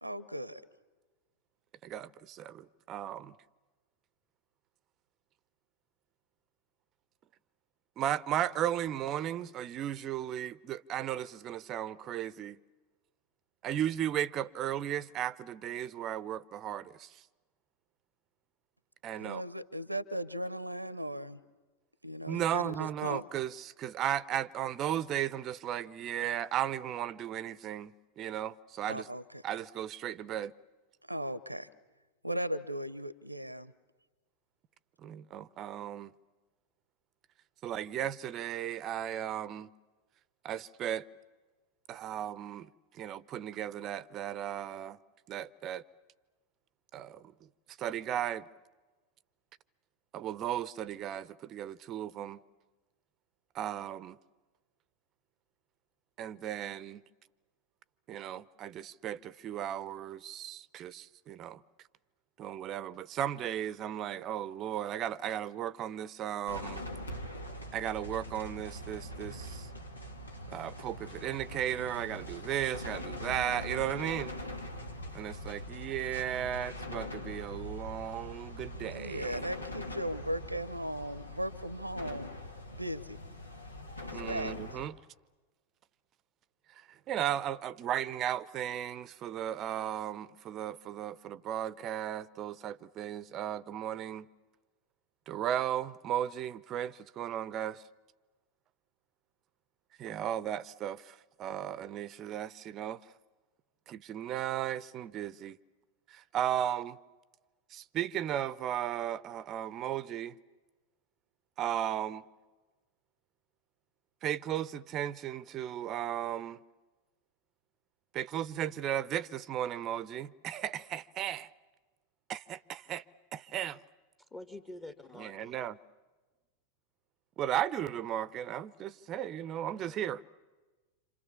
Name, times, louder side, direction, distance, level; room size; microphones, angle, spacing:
voice 1, 0.0-0.6 19.2-21.4 22.0-23.3 28.9-29.4 31.1-31.7 32.2-33.7 78.8-82.3 82.7-83.2 84.1-84.6, right 1 dB, 85° right, 0.9 m, -37 dB
voice 2, 1.8-3.3 8.0-12.6 13.6-17.1 19.0-19.4 22.3-29.0 29.4-30.5 35.0-36.1 37.6-39.7 40.4-41.0 41.9-42.7 43.0-45.0 45.3-45.8 46.9-47.2 47.8-48.4 50.1-52.4 53.5-54.2 56.2-57.0 58.1-61.6 62.4-66.8 67.7-69.7 70.5-74.3 75.1-79.5 84.1-84.9 87.1-94.3 95.3-97.8 100.0-103.0 103.9-105.6 106.1-107.0 107.7-110.3 111.6-112.2 114.2-116.6 118.1-121.5 122.3-123.0 123.3-123.8 125.2-125.8 127.4-130.2, right 11 dB, 35° right, 0.8 m, -35 dB
sound 1, 66.5-84.9, left 1 dB, 80° left, 2.5 m, -42 dB
voice 3, 124.2-125.7 129.7-130.2, left 1 dB, 15° left, 1.6 m, -48 dB
28.0 x 27.5 x 7.2 m
figure-of-eight pair, 90°, 0 cm